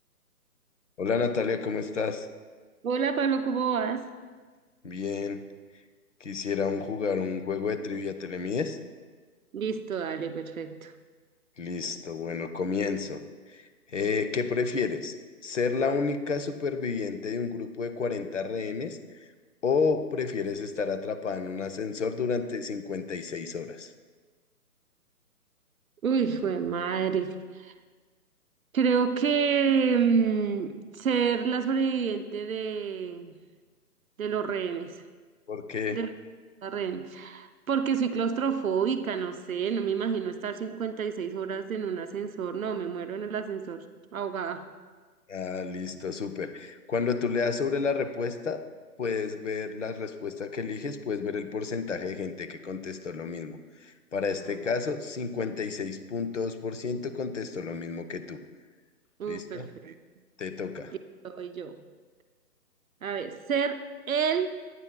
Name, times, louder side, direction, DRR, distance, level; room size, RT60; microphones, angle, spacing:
voice 1, 1.0-2.3 4.8-5.5 6.2-8.8 11.6-13.2 13.5-13.6 13.9-15.1 15.4-19.0 19.6-23.9 35.5-36.0 45.3-48.6 49.0-58.4 59.3-59.7 60.4-60.9, left 5 dB, 50° left, 8 dB, 0.6 m, -31 dB
voice 2, 2.8-4.1 9.5-10.9 26.0-27.7 28.7-33.4 34.2-35.0 35.9-36.1 36.6-43.9 44.1-44.7 54.3-54.7 59.2-60.0 61.2-61.8 63.0-64.6, right 6 dB, 60° right, 9 dB, 0.6 m, -28 dB
10.5 x 9.0 x 2.2 m, 1.4 s
hypercardioid pair, 170°, 47 cm